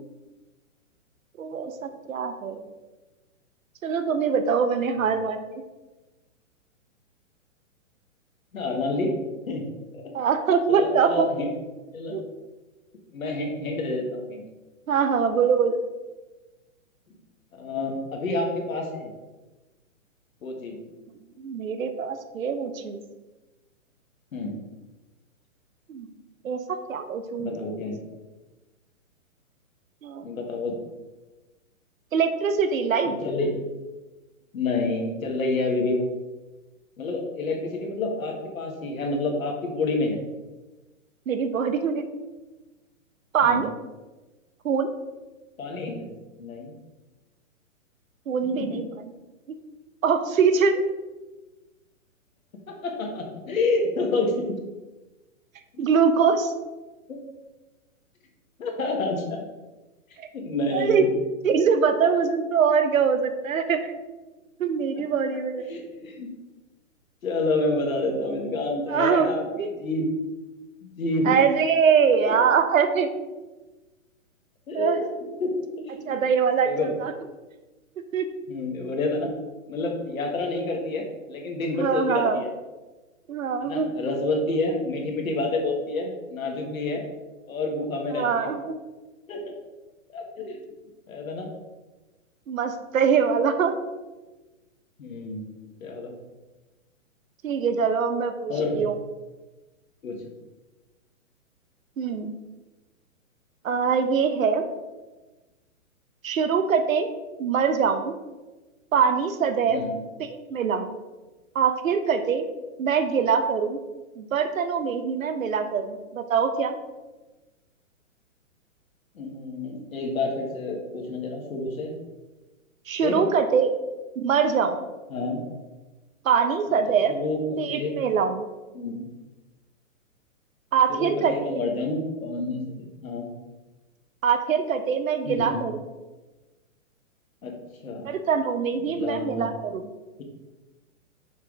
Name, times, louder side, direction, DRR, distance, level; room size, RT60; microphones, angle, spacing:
voice 1, 1.4-2.7 3.8-5.6 10.1-11.3 12.1-12.2 14.9-15.8 21.4-23.0 25.9-26.1 26.4-27.6 30.0-30.3 32.1-33.2 41.3-42.1 43.3-43.7 44.6-44.9 48.3-48.8 49.5-49.6 50.0-50.8 55.8-56.5 60.2-60.3 60.7-61.1 61.4-63.9 64.6-65.6 68.9-69.3 69.6-69.7 71.3-73.1 74.7-75.0 76.1-77.1 78.0-78.3 81.7-82.4 83.3-83.9 88.1-88.8 92.5-93.7 97.4-99.0 102.0-102.3 103.6-104.6 106.2-107.1 107.4-108.2 108.9-109.8 110.2-110.9 111.5-112.5 112.8-113.8 114.2-116.8 122.9-123.7 124.2-124.8 126.2-127.1 127.6-128.5 130.7-131.6 134.2-135.8 138.0-139.9, right 6 dB, 70° right, 9 dB, 0.9 m, -23 dB
voice 2, 8.5-9.1 9.5-9.6 9.9-10.1 10.7-11.5 11.9-12.2 13.1-14.4 17.5-19.1 20.4-20.8 24.3-24.5 27.4-28.0 30.2-30.8 33.0-33.6 34.5-36.1 37.0-40.2 43.4-43.6 45.6-46.1 46.4-46.7 48.5-48.8 52.7-54.6 55.7-56.0 57.1-57.2 58.6-59.4 60.3-61.1 65.3-66.3 67.2-70.1 70.8-71.4 72.2-72.5 74.7-76.2 76.6-76.9 78.5-79.3 79.7-82.5 83.6-87.0 87.5-88.5 89.3-89.6 90.1-90.6 91.1-91.5 95.0-96.1 98.5-98.8 100.0-100.2 109.7-110.0 119.1-121.9 123.0-123.2 125.1-125.4 127.1-127.9 128.7-129.1 130.9-133.3 135.3-135.7 137.4-137.6 137.8-138.0 138.9-139.5, left 2 dB, 75° left, 1 dB, 1.7 m, -29 dB
6.5 x 4.9 x 3.8 m, 1.2 s
hypercardioid pair, 175°, 41 cm